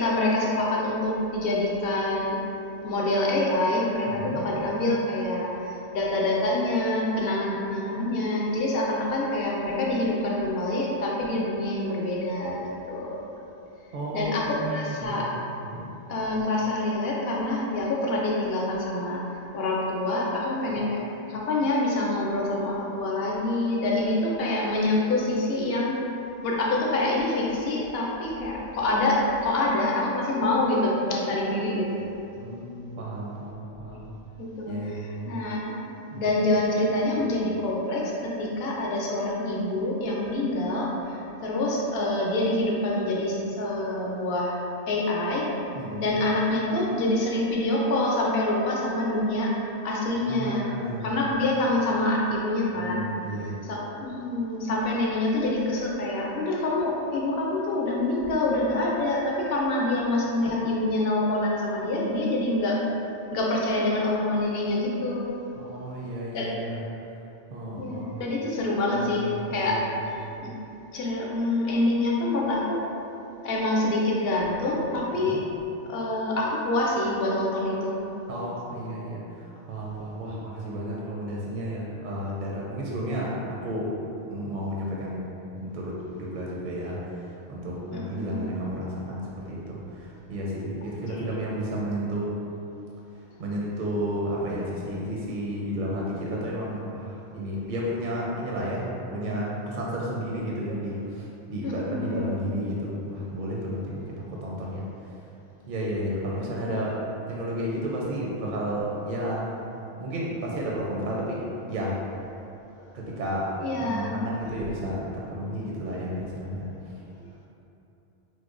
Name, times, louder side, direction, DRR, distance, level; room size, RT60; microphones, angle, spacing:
voice 1, 0.0-2.4 2.8-12.6 12.9-13.2 14.1-15.3 16.1-19.2 19.5-21.0 21.3-25.9 26.4-32.0 34.4-35.8 36.1-44.6 44.9-45.5 46.0-49.5 49.8-50.7 51.0-53.1 53.6-62.8 63.3-65.3 66.3-66.5 67.8-69.8 70.1-70.5 70.9-72.8 73.4-75.4 75.9-78.0 80.3-80.4 82.8-83.2 87.9-88.5 91.2-91.3 101.6-102.4 106.5-106.8 113.6-114.2 117.2-117.3, left 2 dB, 65° left, -3 dB, 0.8 m, -26 dB
voice 2, 4.1-4.4 13.9-15.3 15.6-15.9 32.4-34.1 34.7-35.4 36.1-36.2 45.8-46.1 50.2-51.1 52.8-53.6 65.6-66.9 67.5-68.2 68.9-69.3 69.6-70.0 75.1-75.4 78.3-79.2 79.7-84.0 84.2-85.3 85.5-85.9 86.2-87.0 87.5-92.3 93.4-104.8 105.7-107.0 107.3-109.5 109.9-112.0 112.9-116.7, equal, 60° right, -4 dB, 0.6 m, -32 dB
4.6 x 2.2 x 2.4 m, 2.9 s
omnidirectional pair, 1.1 m